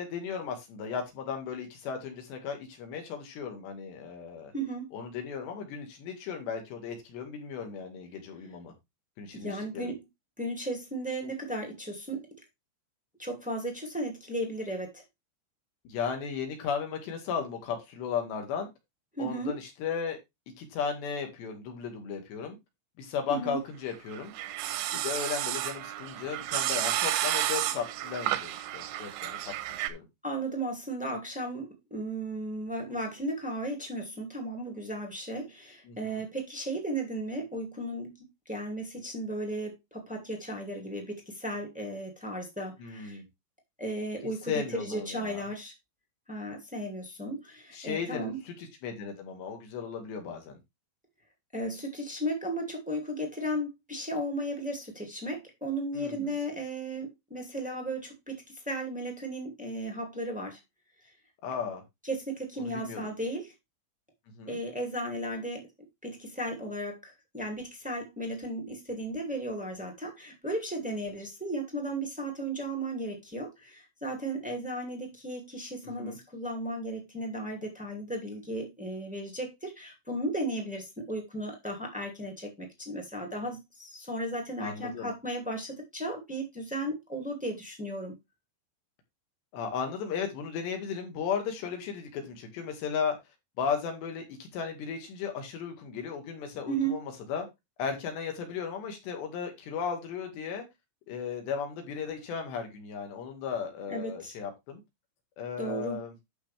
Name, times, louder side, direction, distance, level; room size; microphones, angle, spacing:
voice 1, 0.0-4.5 4.9-8.7 9.2-9.9 15.9-18.7 19.2-20.2 20.6-22.6 23.0-24.3 24.9-29.4 29.8-30.1 35.9-36.2 42.8-43.3 44.5-45.4 47.7-50.6 55.9-56.3 61.4-61.8 62.6-63.1 64.4-64.6 75.8-76.2 84.6-85.1 89.5-93.2 93.6-97.5 97.8-100.7 101.1-104.8 105.4-106.1, left 6 dB, 70° left, 4.1 m, -35 dB
voice 2, 4.5-4.9 9.3-10.0 10.4-12.3 13.2-15.0 19.1-19.5 23.3-23.6 30.2-43.2 43.8-45.7 46.3-48.4 51.5-60.6 62.0-63.5 64.5-65.7 66.0-88.1 96.7-97.0 103.9-104.3 105.6-106.0, right 1 dB, 10° right, 0.4 m, -35 dB
sound 1, 23.9-29.9, right 13 dB, 80° right, 3.0 m, -31 dB
11.5 x 6.2 x 3.4 m
omnidirectional pair, 5.3 m